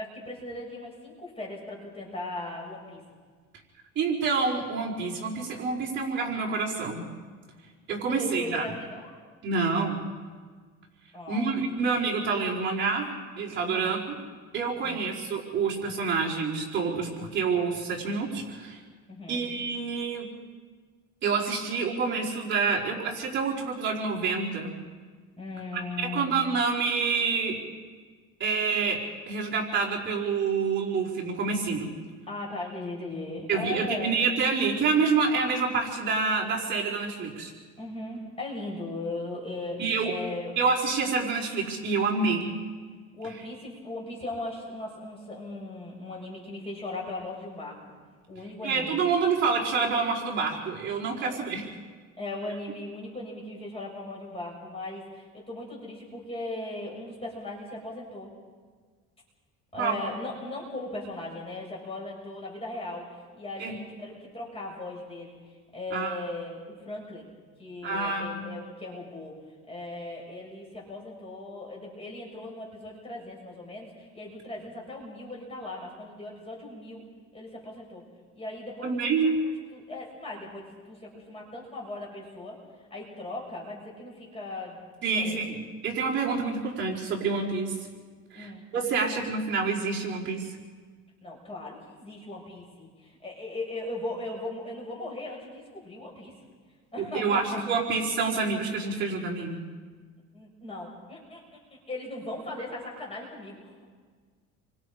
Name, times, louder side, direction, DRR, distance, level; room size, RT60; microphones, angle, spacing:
voice 1, 0.0-3.0 8.1-9.2 11.1-11.5 13.7-14.0 14.8-15.1 19.1-19.5 25.4-26.3 32.3-34.2 37.8-40.6 43.1-47.8 48.3-49.0 51.2-51.3 52.2-58.3 59.7-65.4 65.7-67.3 67.6-69.4 69.7-77.0 77.3-78.0 78.3-79.1 79.7-82.6 82.9-84.8 85.1-85.4 88.3-88.6 91.2-96.3 96.9-97.6 100.3-101.4 101.7-103.9, left 2 dB, 20° left, -2 dB, 6.8 m, -38 dB
voice 2, 3.9-7.1 7.9-8.7 9.4-10.0 11.3-13.1 13.4-14.1 14.5-18.8 19.3-20.3 21.2-24.8 25.7-27.6 28.4-31.9 33.5-37.5 39.8-40.1 40.6-42.6 48.6-51.7 59.8-60.0 63.6-63.8 65.9-66.2 67.8-68.4 78.8-79.3 85.0-85.6 85.8-87.8 88.3-90.6 97.0-99.6, right 4 dB, 40° right, -5 dB, 4.7 m, -27 dB
29.5 x 25.0 x 5.1 m, 1.5 s
cardioid pair, 150°, 30 cm